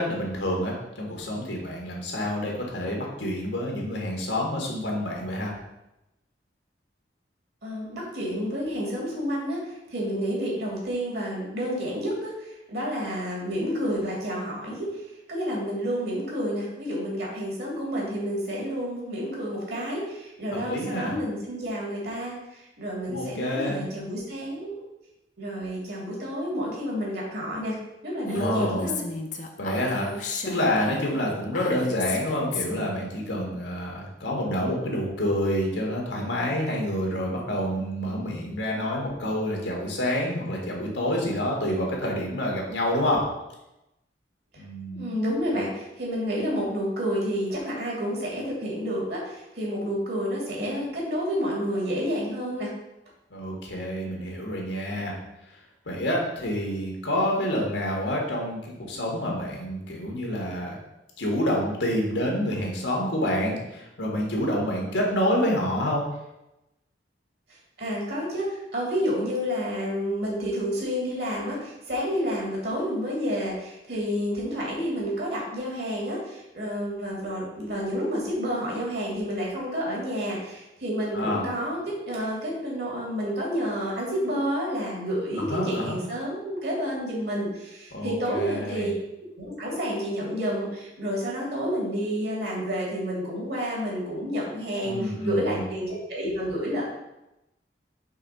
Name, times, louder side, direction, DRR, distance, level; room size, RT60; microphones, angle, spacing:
voice 1, 0.0-5.5 20.6-21.1 23.1-23.9 28.3-28.9 29.6-43.3 44.5-45.1 53.3-55.1 55.8-60.8 61.2-66.0 81.1-81.4 85.4-86.0 87.9-88.9 94.8-95.7, left 1 dB, 85° left, -1 dB, 1.7 m, -28 dB
voice 2, 7.6-15.0 15.3-24.8 25.4-27.8 28.0-29.0 44.9-52.7 67.8-89.0 89.4-96.8, equal, 60° right, -3 dB, 2.4 m, -30 dB
Female speech woman speaking, 28.3-32.9, left 3 dB, 45° left, 0.6 m, -33 dB
5.6 x 3.5 x 5.4 m, 0.92 s
head